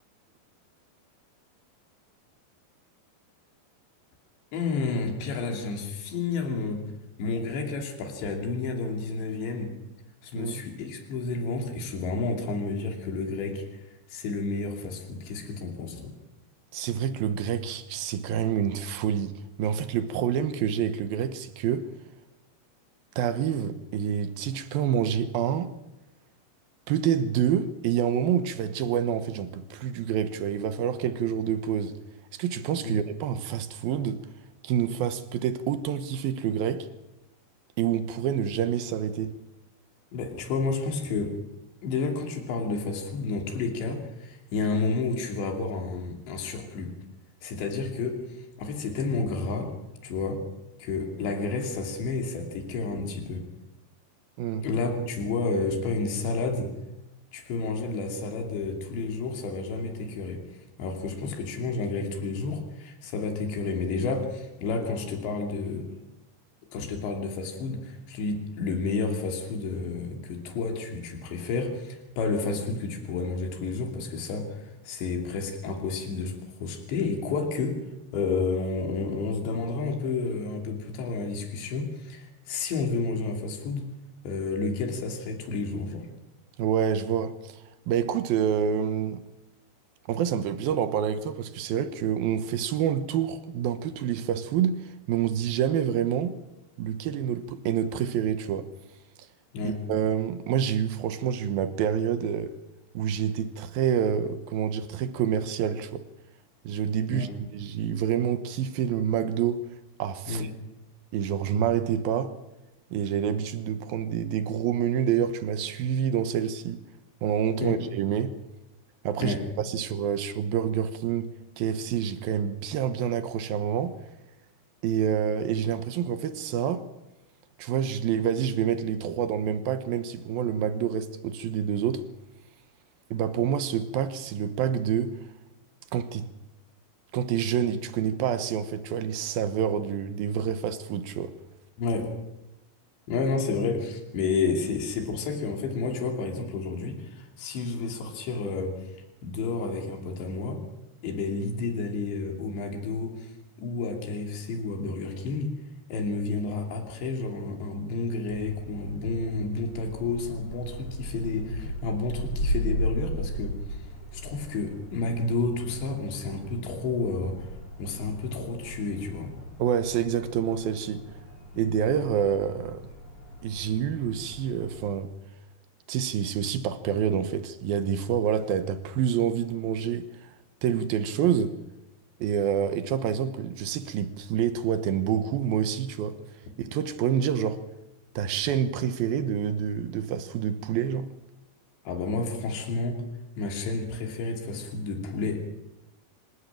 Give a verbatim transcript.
Hmm, Pierre, là, je viens de finir mon, mon grec. Là, je suis parti à Dounia dans le dix-neuvième. Je me Hmm. suis explosé le ventre et je suis vraiment en train de me dire que le grec, c'est le meilleur fast-food. Qu'est-ce que t'en penses, toi? C'est vrai que le grec, c'est quand même une folie. Mais en fait, le problème que j'ai avec le grec, c'est que t'arrives et tu sais, tu peux en manger un, peut-être deux, et il y a un moment où tu vas te dire, ouais, non, en fait, j'en peux plus du grec, tu vois, il va falloir quelques jours de pause. Est-ce que tu penses qu'il n'y aurait pas un fast-food qui nous fasse peut-être autant kiffer que le grec et où on pourrait ne jamais s'arrêter? Ben, tu vois, moi, je pense que déjà, quand tu parles de fast-food, dans tous les cas, il y a un moment où tu vas avoir un, un surplus. C'est-à-dire que, en fait, c'est tellement gras, tu vois, que la graisse, ça se met et ça t'écœure un petit peu. Hmm. Là, tu vois, euh, je sais pas, une salade, tu peux manger de la salade euh, tous les jours, ça va jamais t'écœurer. Alors que je pense que tu manges un grec tous les jours, ça va t'écœurer. Mais déjà, là, quand je te parle de, quand je te parle de fast-food, je te dis le meilleur fast-food euh, que toi, tu, tu préfères, pas le fast-food que tu pourrais manger tous les jours, parce que ça, c'est presque impossible de se projeter. Et quoique, euh, on, on- on se demandera un peu, un peu plus tard dans la discussion, si on devait manger un fast-food, euh, lequel ça serait tous les jours, genre. Ouais, je vois. Bah écoute, euh, en vrai, ça me fait plaisir d'en parler avec toi parce que c'est vrai qu'on fait souvent le tour d'un peu tous les fast-foods, mais on se dit jamais vraiment lequel est notre, est notre préféré, tu vois. Et Ouais. euh, moi, j'ai eu, franchement, j'ai eu ma période euh, où j'ai été très, euh, comment dire, très commercial, tu vois. J'ai- Au début, j'ai Ouais. j'ai vraiment kiffé le McDo à fond. Mm. Et genre, je m'arrêtais pas. Et j'avais l'habitude de prendre des, des gros menus. D'ailleurs, tu m'as suivi dans celle-ci pendant longtemps et j'ai Mm. aimé. Après, j'ai Ouais. passé sur, euh, sur Burger King, K F C, j'ai quand même bien, bien accroché à un moment. Et, euh, et j'ai l'impression qu'en fait, ça, tu vois, je les, vas-y, je vais mettre les trois dans le même pack, même si pour moi, le McDo reste au-dessus des deux autres. Et bah, pour moi, ce pack, c'est le pack de quand t'es, quand t'es jeune et que tu connais pas assez, en fait, tu vois, les saveurs du, des vrais fast-food, tu vois. Ouais. Ouais, non, c'est vrai. Mais c'est c'est pour ça que, en fait, moi, tu vois, par exemple, aujourd'hui, si je vais sortir euh, dehors avec un pote à moi, et ben l'idée d'aller euh, au McDo ou à K F C ou à Burger King, elle me viendra après, genre un, un bon grec ou un bon, un bon tacos, un bon truc qui fait des, un bon truc qui fait des burgers, parce que je trouve que McDo, tout ça, on s'est un peu trop, euh, on s'est un peu trop tué, tu vois. Ouais, c'est exactement celle-ci. Et derrière, euh, j'ai eu aussi, euh, enfin, tu sais, c'est c'est aussi par période, en fait. Il y a des fois, voilà, t'as, t'as plus envie de manger telle ou telle chose. Et, euh, et tu vois, par exemple, je sais que les poulets, toi, t'aimes beaucoup, moi aussi, tu vois. Et toi, tu pourrais me dire, genre, ta chaîne préférée de, de, de fast-food de poulet, genre? Ah bah moi franchement, ma chaîne préférée de fast-food de poulet,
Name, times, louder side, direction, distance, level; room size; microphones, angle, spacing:
voice 1, 4.5-6.8 7.2-9.7 10.2-13.6 14.1-16.1 32.8-33.0 40.1-41.4 41.8-46.9 47.4-49.7 50.0-50.4 50.8-53.5 54.6-56.7 57.3-60.4 60.8-65.9 66.7-77.8 78.1-83.9 84.2-86.1 99.5-99.8 107.1-107.4 110.3-110.5 117.6-117.8 119.2-119.4 141.8-142.1 143.1-148.9 149.2-150.6 151.0-153.3 153.6-155.5 155.9-163.8 164.1-167.5 167.8-169.4 191.9-193.0 193.4-195.4, left 3 dB, 80° left, 5.0 m, -30 dB
voice 2, 16.7-21.9 23.2-25.7 26.9-32.0 32.3-34.3 34.6-36.9 37.8-39.4 54.4-54.7 86.6-89.2 90.1-96.3 96.8-98.7 99.6-102.6 102.9-106.1 106.6-109.6 110.0-110.5 111.1-112.3 112.9-116.8 117.2-118.4 119.0-124.0 124.8-126.9 127.6-132.0 133.1-135.2 135.9-136.3 137.1-141.3 169.6-171.1 171.6-172.9 173.4-175.1 175.9-180.3 180.6-181.6 182.2-186.2 186.6-187.6 188.2-191.1, right 8 dB, 70° right, 2.6 m, -27 dB
sound 1, 158.3-174.8, equal, 30° left, 7.0 m, -36 dB
26.0 x 13.0 x 9.0 m
omnidirectional pair, 5.0 m